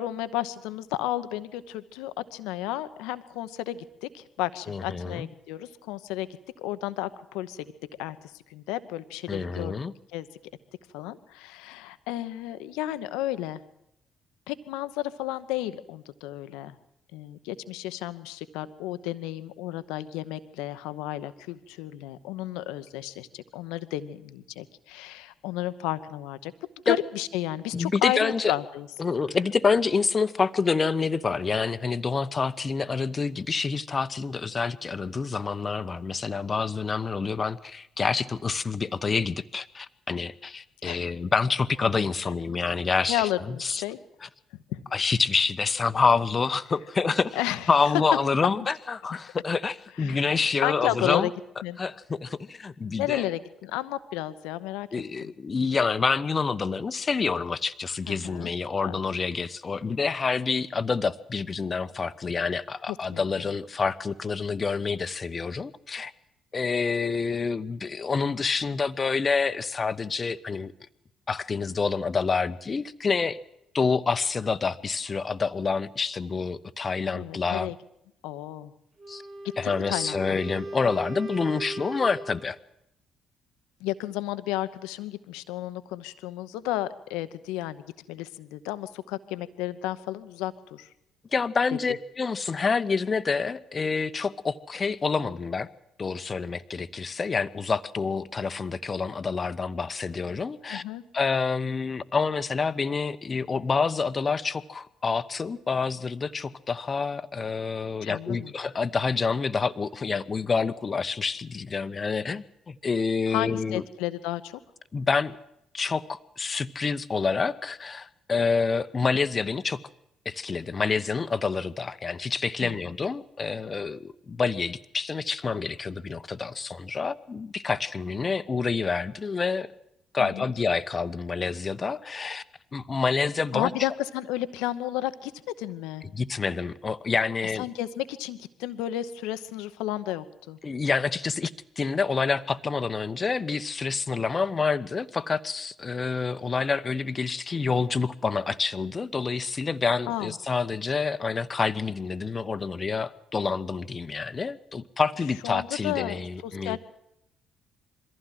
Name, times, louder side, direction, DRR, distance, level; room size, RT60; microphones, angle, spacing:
voice 1, 0.0-6.3 6.6-7.7 8.0-8.2 8.5-9.7 10.1-10.3 10.9-13.6 14.5-16.7 17.1-26.5 26.8-28.9 40.8-41.0 43.1-44.0 44.7-44.8 47.3-47.7 50.0-51.3 51.6-51.8 53.0-54.9 58.1-58.5 58.8-59.0 63.1-63.5 77.1-77.8 78.2-78.7 79.6-80.4 83.8-90.9 100.7-101.0 108.0-108.5 113.3-114.6 122.6-122.8 130.2-130.4 133.5-135.3 135.6-136.0 137.6-140.6 150.1-150.3 155.4-156.8, left 14 dB, 70° left, 13 dB, 0.9 m, -32 dB
voice 2, 4.7-5.3 9.3-9.9 26.9-27.0 27.7-28.5 29.0-43.8 44.2-44.3 44.9-47.4 47.7-51.3 51.8-53.3 54.9-66.1 66.5-70.7 71.3-73.4 73.7-77.7 79.1-79.2 79.6-82.6 91.3-95.7 96.0-100.8 101.1-113.8 114.9-115.4 115.7-119.8 120.2-129.7 130.1-132.4 132.7-133.7 136.1-137.6 140.6-156.8, left 5 dB, 35° left, 15 dB, 0.9 m, -27 dB
Wind instrument woodwind instrument, 79.0-82.5, right 2 dB, 40° right, 2.7 m, -38 dB
23.0 x 15.0 x 7.6 m, 0.83 s
figure-of-eight pair, 45°, 0 cm